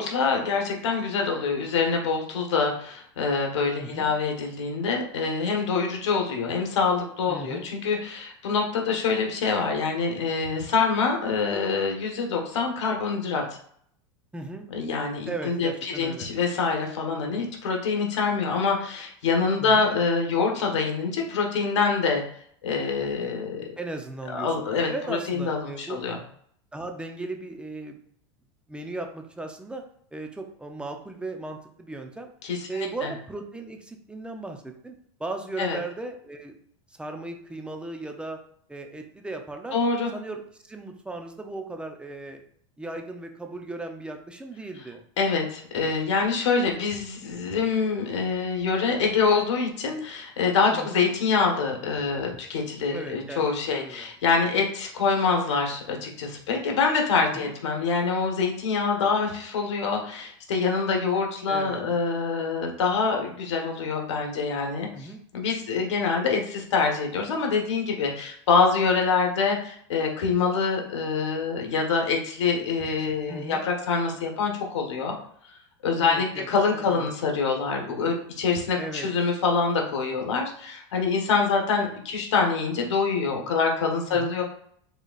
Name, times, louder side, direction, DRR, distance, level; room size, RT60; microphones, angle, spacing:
voice 1, 0.0-13.6 14.7-22.2 22.6-23.7 24.2-26.2 32.4-33.1 35.6-35.8 39.7-40.1 45.2-65.1 65.3-75.1 75.8-84.4, left 5 dB, 85° left, 1 dB, 1.4 m, -25 dB
voice 2, 3.8-4.1 7.3-7.7 14.3-14.7 15.3-16.3 19.6-19.9 23.8-24.5 24.9-26.0 26.7-28.0 28.7-29.8 30.1-32.3 32.7-34.9 35.2-36.5 37.0-38.4 38.7-39.8 40.1-42.4 42.8-45.0 50.7-51.0 52.9-53.4 53.7-54.1 57.3-57.5 61.5-61.8 64.9-65.2 73.3-73.6 76.0-76.5 76.7-77.1 78.8-79.1 84.1-84.4, right 2 dB, 5° right, 4 dB, 0.6 m, -36 dB
4.7 x 4.0 x 2.5 m, 0.64 s
supercardioid pair, 120°, 15 cm